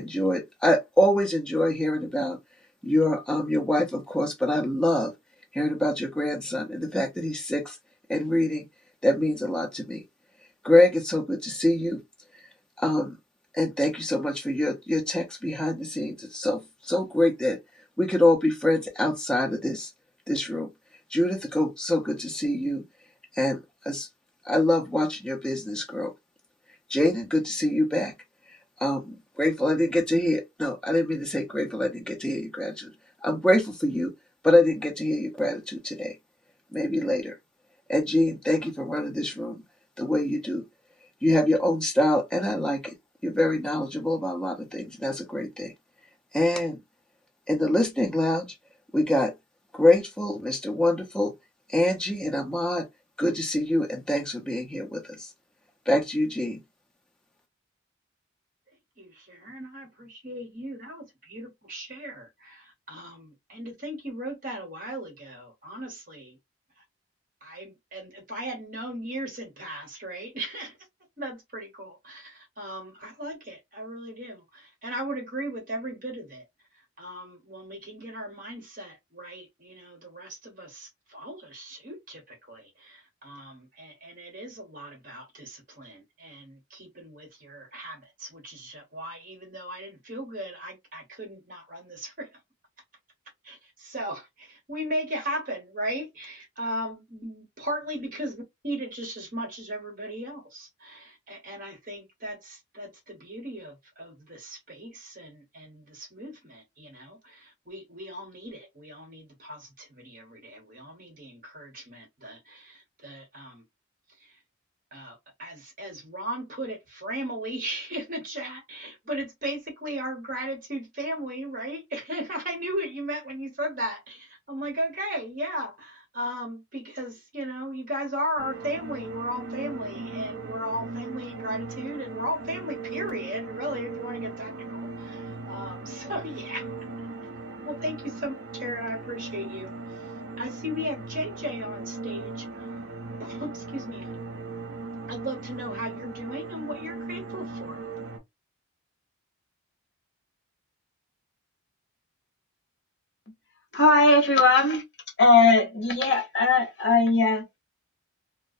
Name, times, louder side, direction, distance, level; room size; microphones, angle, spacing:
voice 1, 0.0-2.4 2.8-5.1 5.5-7.8 8.1-8.6 9.0-10.0 10.6-12.0 12.8-13.2 13.5-17.6 18.0-19.9 20.3-20.7 21.1-22.8 23.3-24.1 24.4-26.1 26.9-28.1 28.8-32.9 33.2-34.1 34.4-36.2 36.7-37.3 37.9-39.6 40.0-40.6 41.2-42.9 43.2-45.7 46.3-46.8 47.5-48.5 48.9-49.3 49.7-51.3 51.7-52.9 53.2-55.3 55.9-56.6, left 1 dB, 5° left, 0.5 m, -25 dB
voice 2, 59.0-66.4 67.4-70.8 71.2-76.4 77.0-92.3 93.4-113.6 114.2-114.3 114.9-136.7 137.6-139.7 140.4-142.9 143.2-144.2 145.1-147.8, equal, 40° right, 1.0 m, -36 dB
sound 1, 128.4-148.2, right 3 dB, 80° right, 0.6 m, -38 dB
voice 3, 153.7-154.8 155.2-157.6, left 3 dB, 55° left, 1.1 m, -19 dB
2.3 x 2.1 x 2.6 m
head